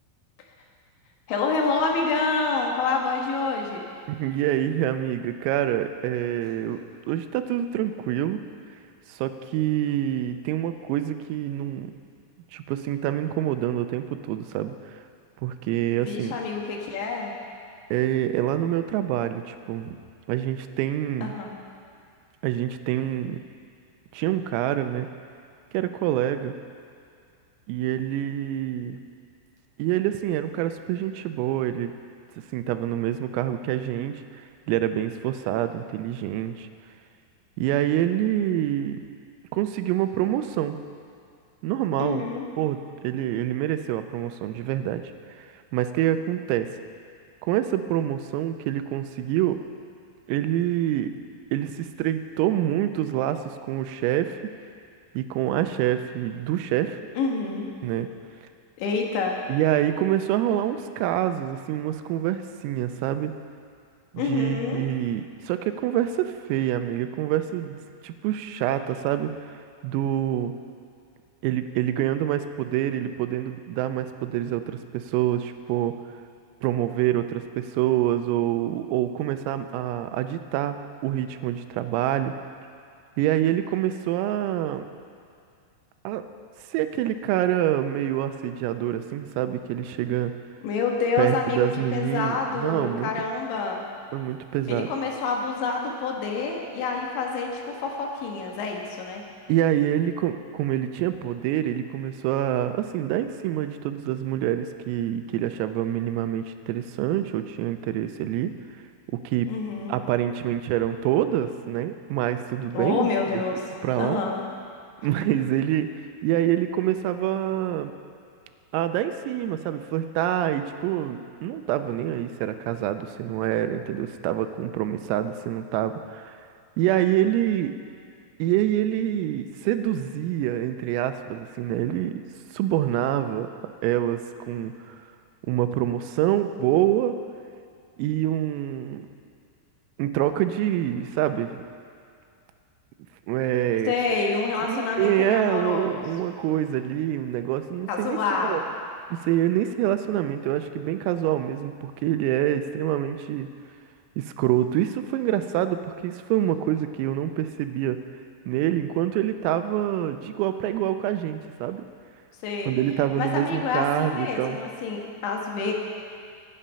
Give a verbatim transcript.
Hello, hello, amigão! Qual é a voz de hoje? E aí, amiga, cara, é, hoje tá tudo tranquilo, só que tem uma coisa que não, tipo assim, tá me incomodando o tempo todo, sabe? Porque, Vixe, assim, amigo, o que que é? é, é lá no meu trabalho, tipo, a gente tem, Aham. a gente tem um, tinha um cara, né, que era colega, e ele, e ele, assim, era um cara super gente boa, ele, assim, tava no mesmo cargo que a gente, ele era bem esforçado, inteligente. E aí ele conseguiu uma promoção. Normal. Uhum. Pô, ele, ele mereceu a promoção, de verdade. Mas o que acontece? Com essa promoção que ele conseguiu, ele, ele se estreitou muito os laços com o chefe e com a chefe do chefe, Uhum. né? Eita! E aí começou a rolar uns casos, assim, umas conversinhas, sabe? Uhum. De. Só que é conversa feia, amiga. Conversa tipo chata, sabe? Do. Ele, ele ganhando mais poder, ele podendo dar mais poderes a outras pessoas, tipo, promover outras pessoas, ou, ou começar a, a ditar o ritmo de trabalho. E aí ele começou a, a ser aquele cara meio assediador, assim, sabe? Que ele chega Meu Deus, perto amigo, das que meninas. Não, pesado! muito, Caramba! muito Ele pesado. começou a abusar do poder e aí fazer, tipo, fofoquinhas, é isso, né? E aí ele, co- como ele tinha poder, ele começou a, assim, dar em cima de todas as mulheres que, que ele achava minimamente interessante ou tinham interesse ali, o que Uhum. aparentemente eram todas, né? Mas tudo Oh, bem, meu deixa Deus! pra lá. Aham. Mas ele, e aí ele começava a dar em cima, sabe? Flertar e, tipo, não tava nem aí se era casado, se não era, entendeu? Se tava compromissado, se não tava. E aí ele, e aí ele seduzia, entre aspas, assim, né? Ele subornava elas com uma promoção boa e um, em troca de, sabe? É, Sei, um relacionamento é uma, amoroso, uma coisa ali, um negócio, não sei nem se casual. era, não sei nem se relacionamento, eu acho que bem casual mesmo, porque ele é extremamente escroto. Isso foi engraçado porque isso foi uma coisa que eu não percebia nele enquanto ele tava de igual para igual com a gente, sabe? Quando ele Sei. tava no Mas, mesmo amigo, é assim cargo e mesmo, tal. assim, às vezes.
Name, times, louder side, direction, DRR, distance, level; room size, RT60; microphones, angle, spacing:
voice 1, 1.3-3.8 15.9-17.3 21.2-21.6 42.0-42.5 57.2-57.8 58.8-59.4 64.2-64.8 90.6-93.9 94.7-99.2 109.5-110.0 112.7-113.6 114.0-114.4 143.9-146.0 147.9-148.8 162.4-162.7 163.2-165.7, left 4 dB, 70° left, 0 dB, 3.5 m, -27 dB
voice 2, 4.1-6.8 7.1-8.4 9.1-11.9 12.5-15.0 15.4-16.3 17.9-20.0 20.3-21.3 22.4-23.4 24.1-25.1 25.7-26.5 27.7-29.0 29.8-31.9 32.5-34.2 34.7-36.7 37.6-39.0 39.5-40.8 41.6-42.2 42.6-45.0 45.4-46.7 47.4-49.6 50.3-51.1 51.5-54.4 55.1-57.0 57.8-58.1 59.5-63.3 64.1-69.3 69.8-70.5 71.4-75.9 76.6-80.8 81.0-82.3 83.2-84.9 86.0-86.2 86.7-90.3 91.2-93.1 94.1-94.9 99.5-108.5 109.2-109.5 109.9-113.1 113.8-114.2 115.0-115.9 116.2-117.9 118.7-126.4 126.8-127.7 128.4-132.2 132.5-133.5 133.8-134.2 134.5-135.0 135.5-137.1 138.0-139.1 140.0-141.6 143.3-143.9 144.6-148.2 148.4-148.6 149.1-153.5 154.2-158.0 158.5-161.8 162.7-164.6, right 12 dB, 90° right, 9 dB, 3.4 m, -26 dB
23.0 x 10.0 x 5.6 m, 2.3 s
omnidirectional pair, 5.9 m